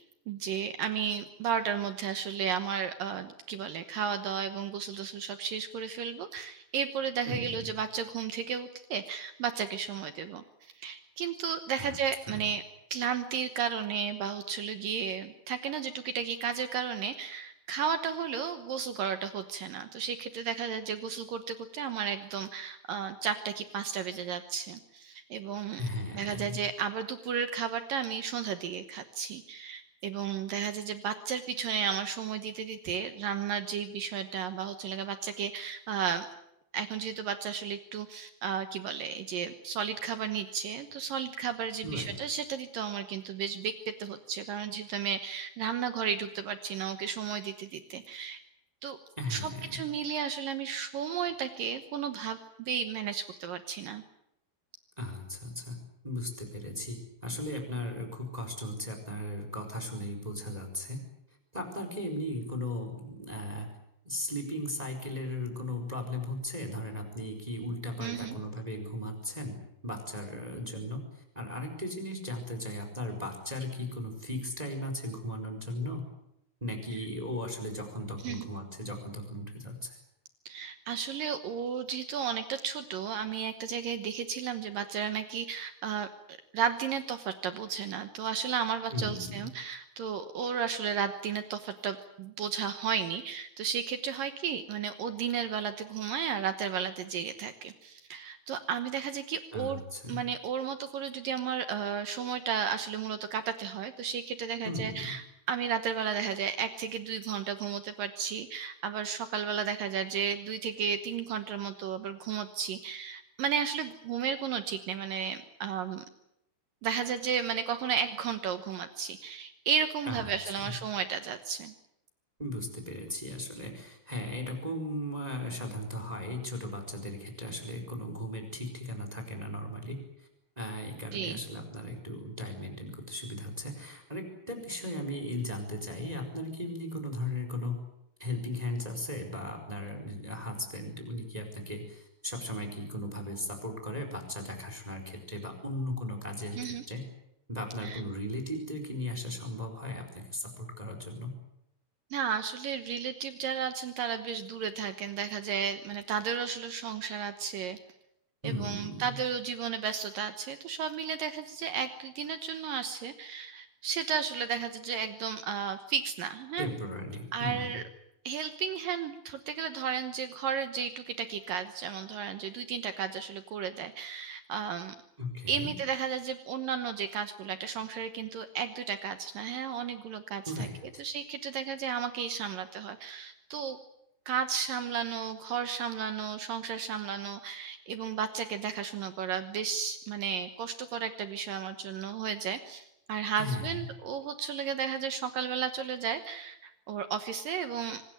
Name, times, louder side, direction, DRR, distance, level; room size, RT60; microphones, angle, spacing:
voice 1, 0.3-12.6 12.9-25.8 26.1-36.3 36.7-48.4 48.8-49.0 49.3-54.0 68.0-68.4 78.2-78.5 80.5-99.8 100.1-105.2 105.5-116.0 116.8-121.7 131.1-131.4 146.6-146.9 147.8-148.0 152.1-157.8 158.4-166.7 167.3-167.8 168.2-174.9 175.5-180.7 181.0-183.8 184.3-198.0, right 7 dB, 70° right, 10 dB, 2.1 m, -33 dB
voice 2, 7.3-7.7 11.8-12.0 12.3-12.4 25.8-26.6 41.8-42.1 49.2-49.8 55.0-55.8 56.0-61.0 61.5-63.7 64.0-69.6 69.8-76.1 76.6-80.0 88.9-89.5 99.5-100.2 104.6-105.1 120.1-120.7 122.4-130.3 130.6-137.8 138.2-147.0 147.5-151.3 158.4-159.2 166.6-167.8 175.2-175.7 180.5-180.8 193.4-193.8, left 1 dB, 10° right, 4 dB, 4.1 m, -37 dB
25.0 x 19.5 x 9.2 m, 0.82 s
omnidirectional pair, 5.4 m